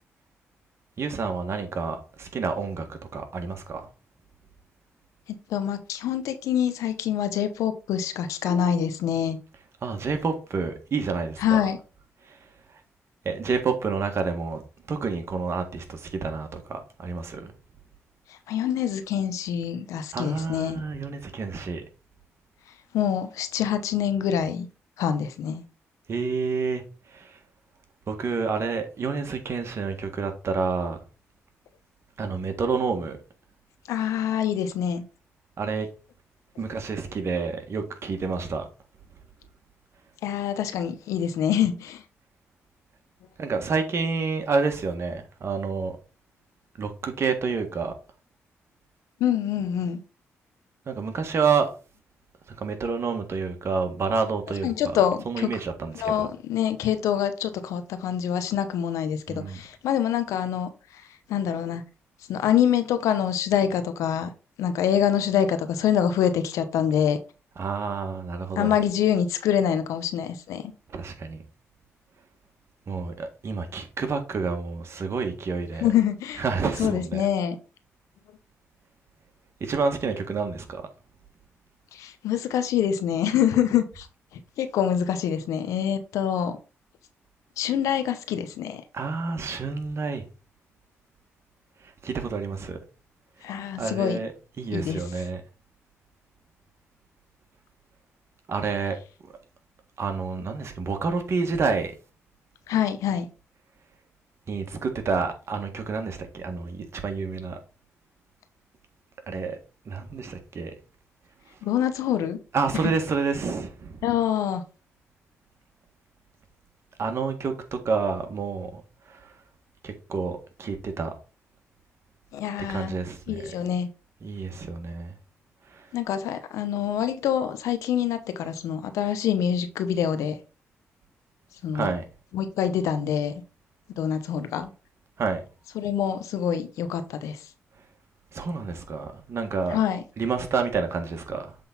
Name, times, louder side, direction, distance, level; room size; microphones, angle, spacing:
voice 1, 1.0-3.9 9.8-11.6 12.3-12.4 13.3-14.6 14.9-17.5 20.1-21.8 26.1-26.8 27.1-27.4 28.1-31.0 32.2-33.2 35.6-35.9 36.6-38.7 43.4-46.0 46.8-47.9 50.9-51.7 52.6-54.7 55.3-56.1 59.3-59.6 67.6-68.7 70.9-71.4 72.9-75.9 76.4-77.2 79.6-80.9 88.9-90.2 92.0-92.8 93.5-94.3 94.6-95.4 98.5-99.0 100.0-101.9 104.5-107.6 109.3-109.6 109.9-110.7 112.5-114.0 117.0-118.8 119.1-119.3 119.8-121.1 122.7-123.5 124.2-125.1 125.7-125.9 131.7-132.0 135.2-135.4 138.3-139.8 140.2-141.6, right 4 dB, 55° right, 1.8 m, -29 dB
voice 2, 5.5-9.4 11.4-11.8 18.5-20.8 22.9-24.7 25.0-25.6 33.9-35.0 40.2-42.0 49.2-50.0 54.6-55.5 55.9-60.7 61.3-61.8 62.3-64.3 64.6-67.2 68.6-70.6 75.8-76.4 76.8-77.6 81.9-84.1 84.6-86.6 87.6-88.8 93.4-94.2 94.7-95.0 102.7-103.3 111.6-112.4 114.0-114.6 122.3-123.0 123.3-123.9 125.9-130.4 131.6-131.9 132.3-133.3 134.0-134.7 135.7-137.4 139.7-140.0, left 9 dB, 90° left, 0.9 m, -25 dB
7.6 x 3.8 x 4.1 m
cardioid pair, 65°, 5 cm